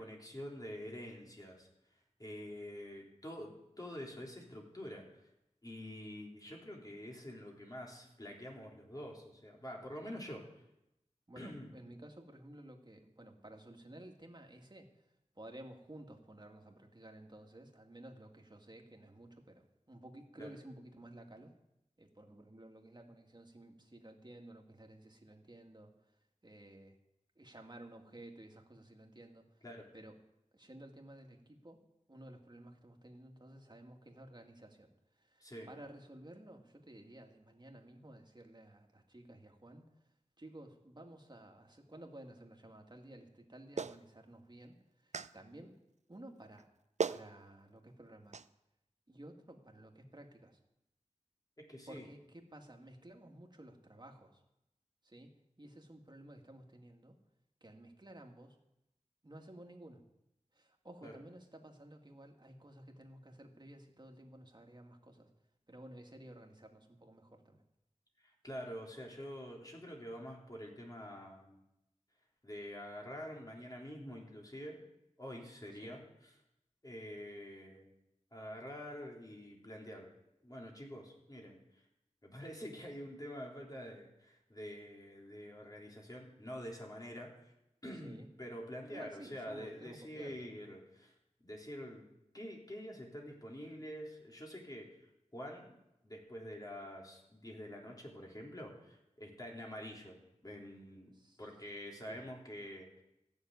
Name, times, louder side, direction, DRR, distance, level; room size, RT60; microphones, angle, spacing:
voice 1, 0.0-1.7 2.2-5.3 5.6-10.4 11.3-11.7 20.4-20.5 29.6-29.9 35.4-35.7 51.6-52.1 61.0-61.2 68.2-71.6 72.4-74.8 75.2-76.3 76.8-77.9 78.3-80.1 80.4-81.6 82.2-87.5 87.8-91.1 91.4-92.1 92.3-94.9 95.3-95.8 96.0-100.2 100.4-101.1 101.4-103.0, equal, 30° left, -1 dB, 3.5 m, -47 dB
voice 2, 11.3-14.9 15.4-21.5 22.0-25.9 26.4-27.0 27.4-29.5 29.9-30.2 30.5-31.8 32.1-39.9 40.4-45.8 46.1-46.7 47.1-48.4 49.1-50.6 51.9-54.4 55.0-55.3 55.6-57.2 57.6-58.6 59.2-60.0 60.5-65.3 65.7-67.6 75.7-76.0 88.0-88.3 88.9-90.5 101.1-101.4 102.1-102.2, right 1 dB, 35° right, 3 dB, 2.0 m, -54 dB
Clapping, 43.8-44.0 45.1-45.3 46.6-46.7 47.0-47.2 48.3-48.5, right 5 dB, 70° right, 0.5 m, -35 dB
14.5 x 6.6 x 9.4 m, 0.86 s
wide cardioid pair, 55°, 13 cm